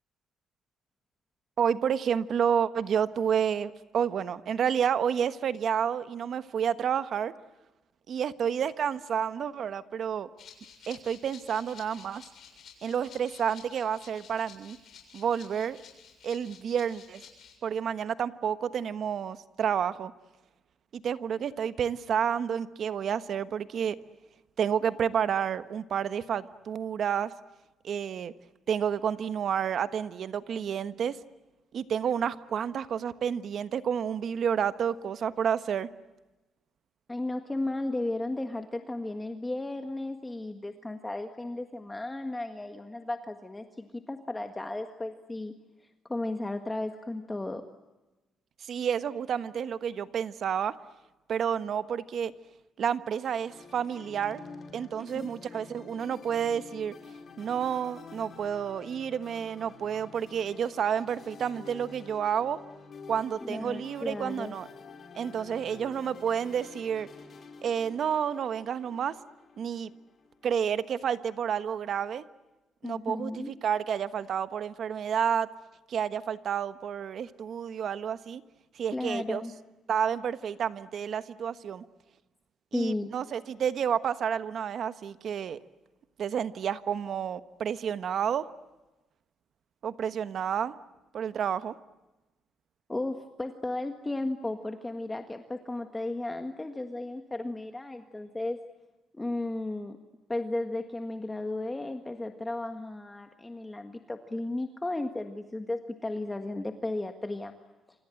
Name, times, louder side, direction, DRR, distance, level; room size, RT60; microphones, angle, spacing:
voice 1, 1.6-7.3 8.1-10.3 10.9-12.2 12.8-14.8 15.1-15.8 16.2-17.2 17.6-20.1 20.9-24.0 24.6-27.3 27.8-28.3 28.7-31.2 31.7-35.9 48.6-50.7 51.3-52.3 52.8-54.4 54.7-56.9 57.4-62.6 63.1-64.7 65.1-67.1 67.6-69.2 69.6-69.9 70.4-72.2 72.8-75.5 75.9-78.4 78.7-79.4 79.9-81.8 82.7-85.6 86.2-88.5 89.8-90.7 91.1-91.7, right 8 dB, 50° right, 12 dB, 1.2 m, -30 dB
Rattle (instrument), 10.4-17.6, left 7 dB, 55° left, 7.2 m, -52 dB
voice 2, 37.1-45.5 46.1-47.7 55.1-55.3 63.4-64.5 72.8-73.5 78.9-79.5 82.7-83.1 92.9-98.6 99.1-100.0 100.3-107.5, left 2 dB, 10° left, 6 dB, 1.6 m, -34 dB
sound 1, 53.2-70.6, left 4 dB, 40° left, 4.4 m, -49 dB
27.5 x 26.5 x 7.9 m, 1.1 s
cardioid pair, 135°, 0 cm